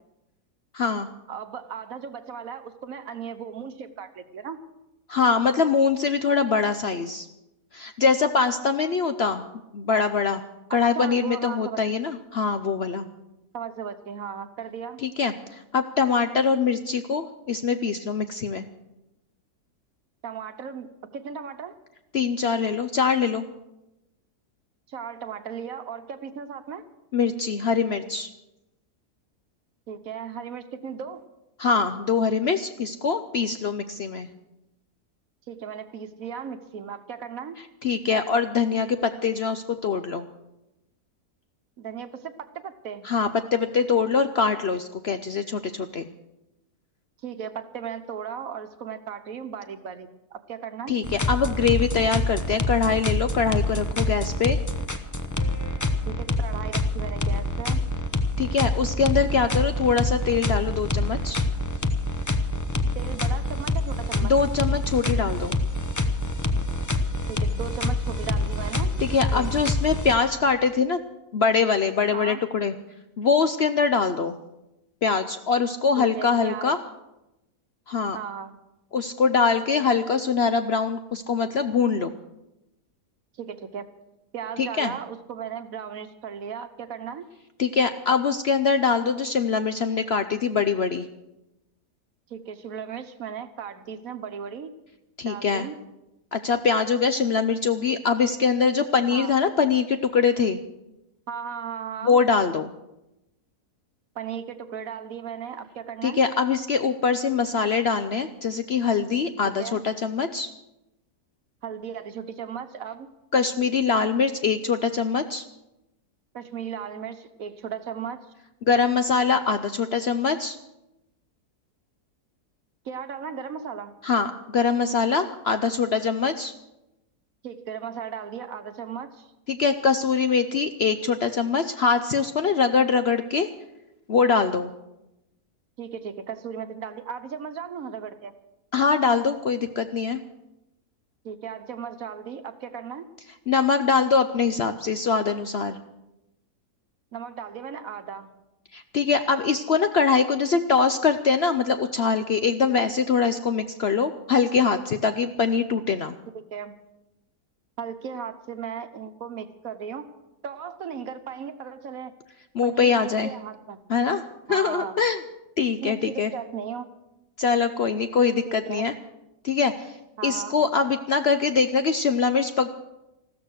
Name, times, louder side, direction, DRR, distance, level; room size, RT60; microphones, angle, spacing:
voice 1, 0.7-1.1 5.1-7.3 7.7-9.5 9.7-10.4 10.7-13.1 15.0-18.7 22.1-23.5 27.1-28.3 31.6-34.3 37.8-40.3 43.0-46.1 50.9-54.6 58.4-61.4 64.2-65.6 69.0-71.0 71.3-72.7 73.2-74.4 75.0-76.8 77.9-78.2 78.9-82.1 84.6-84.9 87.6-91.1 95.2-95.7 96.3-100.6 102.0-102.7 106.0-110.5 113.3-115.4 118.7-120.6 124.0-126.5 129.5-133.5 134.1-134.7 138.7-140.2 143.5-145.8 148.7-156.2 162.5-163.3 163.9-164.2 164.5-165.2 165.6-166.3 167.4-168.9 169.4-170.0 170.2-172.7, left 5 dB, 60° left, 9 dB, 0.7 m, -23 dB
voice 2, 1.3-4.6 10.7-11.9 13.5-15.0 20.2-21.7 24.9-26.8 29.9-31.2 35.5-37.6 41.8-43.1 47.2-50.9 56.1-57.9 62.9-64.3 67.3-68.9 69.3-69.5 72.1-72.4 76.0-76.7 78.1-78.6 83.4-83.9 84.3-87.3 92.3-94.7 95.2-95.8 99.1-99.3 101.3-102.2 104.1-106.2 109.6-109.8 111.6-113.1 116.3-118.2 122.8-123.9 127.4-129.3 135.8-138.3 141.2-143.1 147.1-148.3 156.5-156.8 157.8-160.0 160.4-162.1 162.6-163.8 164.5-164.9 165.8-166.9 168.5-168.9 170.2-170.6, right 7 dB, 65° right, 9 dB, 1.3 m, -36 dB
sound 1, 51.0-70.5, left 2 dB, 20° left, 0.5 m, -26 dB
14.5 x 13.0 x 6.4 m, 0.93 s
omnidirectional pair, 1.7 m